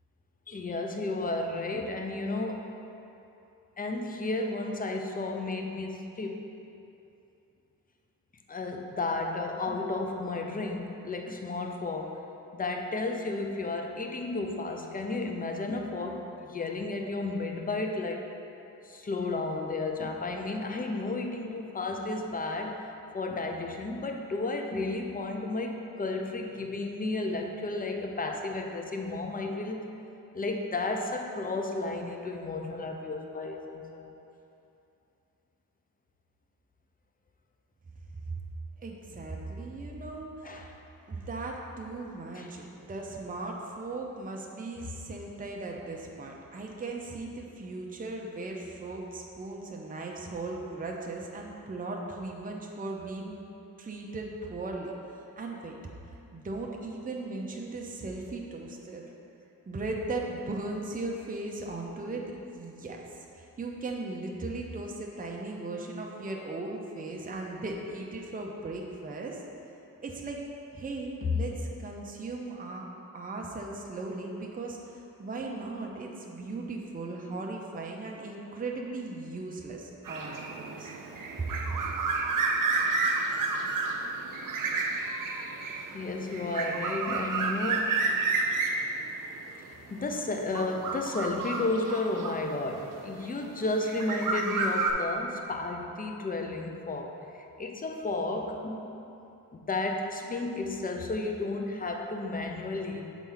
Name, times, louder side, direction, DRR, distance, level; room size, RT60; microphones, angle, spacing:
voice 1, 0.5-2.7 3.8-6.4 8.5-12.2 12.5-18.3 18.8-29.9 30.3-34.1 40.4-40.7 42.3-42.5 71.2-71.4 85.9-87.9 89.9-98.8 99.5-103.1, left 2 dB, 25° left, 3 dB, 0.6 m, -33 dB
voice 2, 38.8-40.8 41.1-53.4 53.8-54.9 55.4-55.8 56.3-59.0 59.7-63.0 63.3-69.4 70.0-70.4 70.7-72.9 73.1-80.9 81.4-81.5, right 2 dB, 25° right, -1 dB, 0.7 m, -37 dB
sound 1, 80.0-92.9 93.6-94.9, right 3 dB, 65° right, 0.7 m, -31 dB
7.0 x 4.2 x 3.9 m, 2.8 s
cardioid pair, 85°, 34 cm